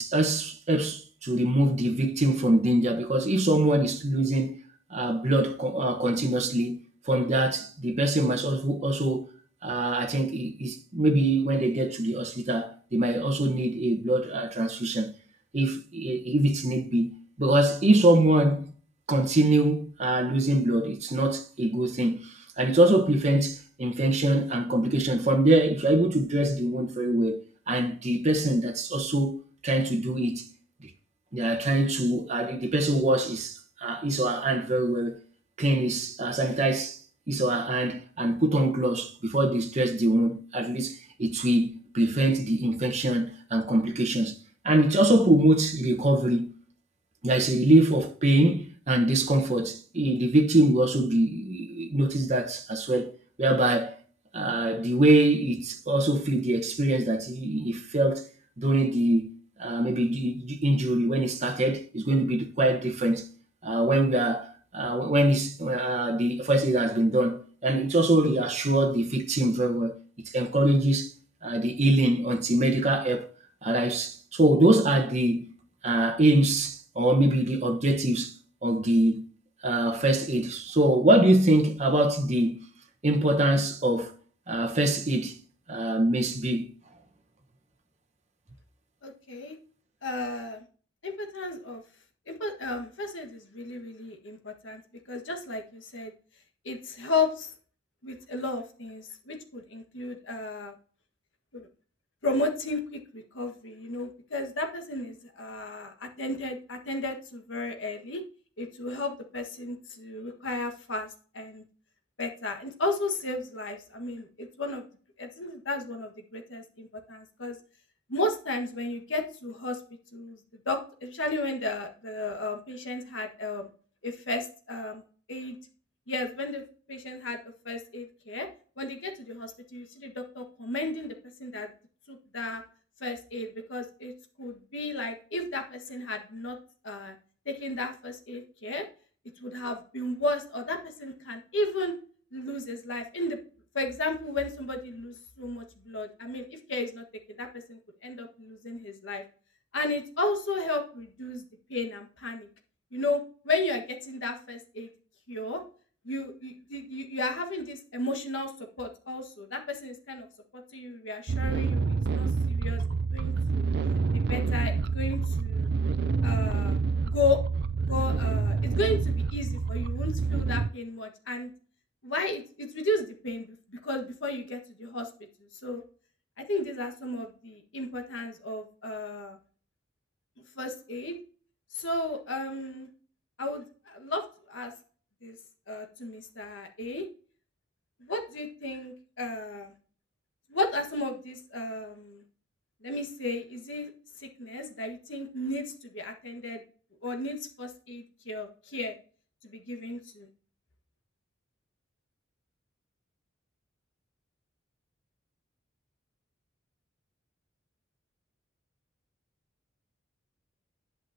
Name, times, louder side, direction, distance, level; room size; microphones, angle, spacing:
voice 1, 0.0-4.6 4.9-9.3 9.6-15.1 15.5-17.1 17.4-18.7 19.1-27.4 27.7-29.4 29.6-30.5 30.8-30.9 31.3-35.2 35.6-37.0 37.3-44.4 44.6-46.5 47.2-53.1 53.4-54.0 54.3-58.2 58.6-59.3 59.6-63.3 63.6-70.0 70.3-71.1 71.4-73.3 73.6-75.4 75.8-78.4 78.6-79.3 79.6-82.6 83.0-84.1 84.5-85.4 85.7-86.7, right 1 dB, 35° right, 1.1 m, -24 dB
voice 2, 89.0-89.6 90.0-90.6 91.0-91.8 92.3-94.8 95.1-96.1 96.6-97.5 98.0-100.7 101.5-101.7 102.2-108.2 108.6-111.1 111.3-111.6 112.2-114.8 115.2-117.6 118.1-119.8 120.1-123.7 124.0-125.0 125.3-125.6 126.1-126.6 126.9-127.4 127.6-128.5 128.8-131.7 132.1-132.6 133.0-134.1 134.4-136.5 136.8-137.1 137.4-138.8 139.4-141.9 142.3-143.4 143.7-147.0 147.4-149.2 149.7-151.4 151.7-152.5 152.9-154.9 155.3-155.6 156.0-158.5 158.8-160.3 160.7-162.8 163.1-163.6 164.1-165.7 166.2-166.8 167.0-167.4 167.9-171.5 172.0-175.1 175.6-175.8 176.4-179.4 180.5-181.2 181.7-182.9 183.4-184.2 184.5-184.7 185.2-185.4 185.7-187.0 188.0-189.7 190.5-192.2 192.8-193.9 194.2-196.6 197.0-198.9 199.4-200.3, left 2 dB, 75° left, 1.6 m, -33 dB
sound 1, 161.3-170.7, right 4 dB, 55° right, 0.5 m, -27 dB
11.0 x 5.9 x 2.8 m
head